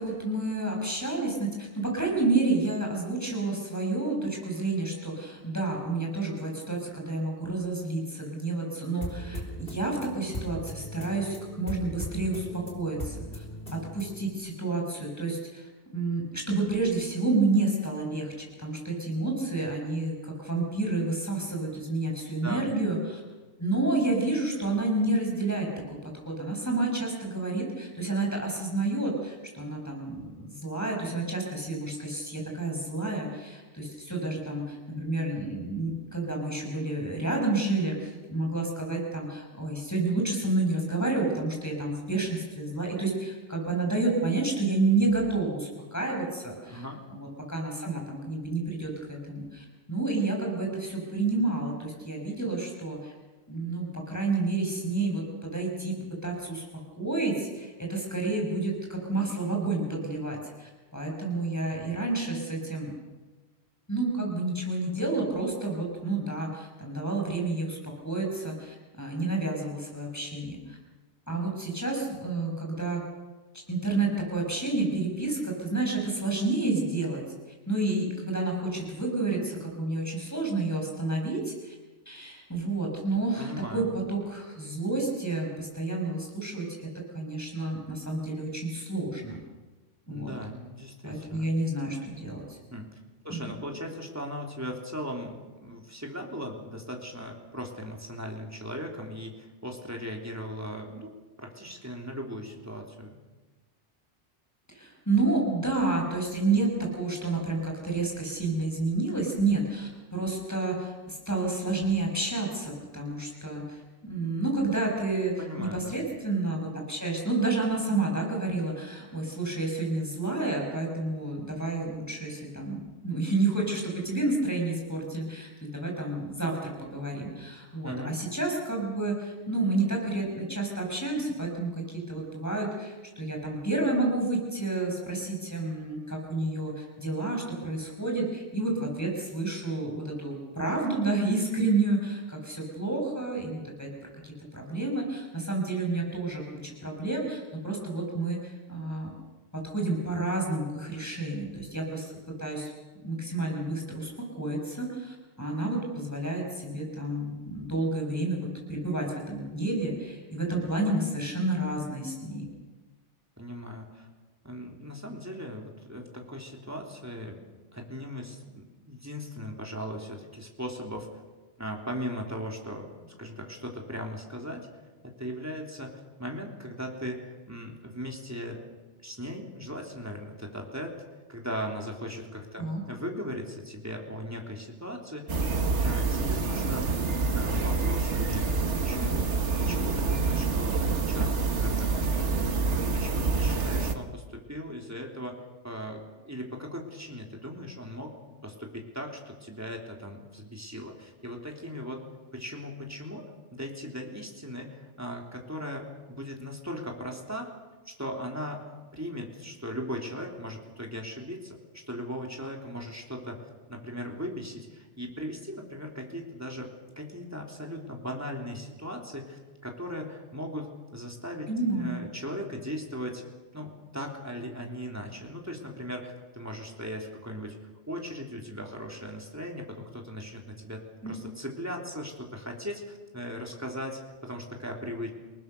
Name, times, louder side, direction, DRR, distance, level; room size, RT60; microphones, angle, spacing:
voice 1, 0.0-13.4 13.7-15.7 15.9-23.2 23.6-53.1 53.5-56.6 57.0-62.9 63.9-67.8 68.0-70.8 71.3-73.0 73.7-77.2 77.7-81.7 82.1-86.7 87.1-89.4 90.1-90.3 91.0-92.6 93.3-93.4 104.7-143.9 144.5-149.1 149.6-152.1 152.4-152.7 153.0-162.4 182.6-182.8 221.5-222.1 231.0-231.1, right 2 dB, 15° left, 0 dB, 6.3 m, -30 dB
sound 1, 9.0-14.3, left 1 dB, 50° left, 4.6 m, -38 dB
voice 2, 46.7-47.0 83.4-83.9 90.1-91.5 92.7-93.0 93.2-101.1 101.4-103.2 115.4-116.0 127.8-128.2 163.4-164.1 164.4-167.4 167.7-171.1 171.6-174.7 175.0-178.6 179.0-180.9 181.3-185.3 185.8-186.9 187.3-189.3 189.6-192.5 192.9-195.4 195.6-198.2 198.4-202.0 202.3-207.5 207.8-213.4 213.7-223.2 223.5-227.6 227.9-235.1, equal, 15° right, 1 dB, 3.4 m, -38 dB
sound 2, 185.3-193.9, right 4 dB, 75° right, 1.7 m, -27 dB
28.5 x 19.0 x 6.7 m, 1.3 s
omnidirectional pair, 1.2 m